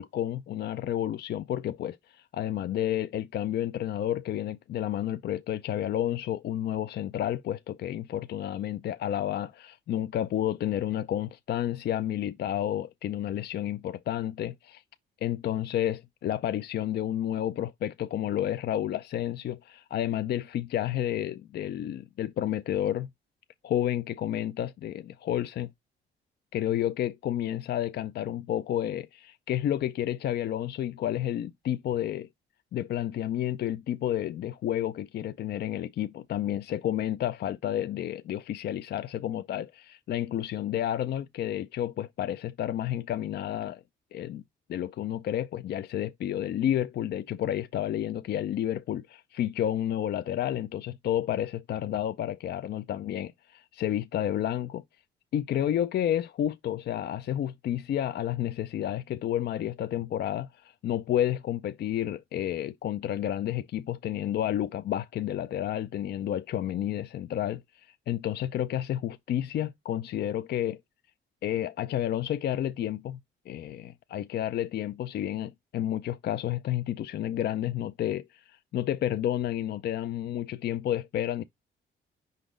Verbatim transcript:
con una revolución, porque pues además del cambio de entrenador que viene de la mano del proyecto de Xabi Alonso, un nuevo central, puesto que infortunadamente Alaba nunca pudo tener una constancia, Militao tiene una lesión importante, entonces la aparición de un nuevo prospecto como lo es Raúl Asensio, además del fichaje de, del, del prometedor joven que comentas de, de Olsen, creo yo que comienza a decantar un poco eh, qué es lo que quiere Xabi Alonso y cuál es el tipo de, de planteamiento y el tipo de, de juego que quiere tener en el equipo. También se comenta, a falta de, de, de oficializarse como tal, la inclusión de Arnold, que de hecho pues parece estar más encaminada eh, de lo que uno cree, pues ya él se despidió del Liverpool. De hecho por ahí estaba leyendo que ya el Liverpool fichó un nuevo lateral, entonces todo parece estar dado para que Arnold también se vista de blanco. Y creo yo que es justo, o sea, hace justicia a las necesidades que tuvo el Madrid esta temporada. No puedes competir eh, contra grandes equipos teniendo a Lucas Vázquez de lateral, teniendo a Tchouaméni de central. Entonces creo que hace justicia. Considero que eh, a Xabi Alonso hay que darle tiempo. Eh, hay que darle tiempo, si bien en, en muchos casos estas instituciones grandes no te, no te perdonan y no te dan mucho tiempo de espera, ni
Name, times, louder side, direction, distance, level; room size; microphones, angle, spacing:
voice 1, 0.0-14.8 15.2-23.1 23.6-25.7 26.5-32.3 32.7-43.8 44.1-44.4 44.7-54.8 55.3-70.8 71.4-73.2 73.5-81.4, left 11 dB, 55° left, 0.4 m, -30 dB
5.1 x 4.1 x 4.9 m
cardioid pair, 90°, 20 cm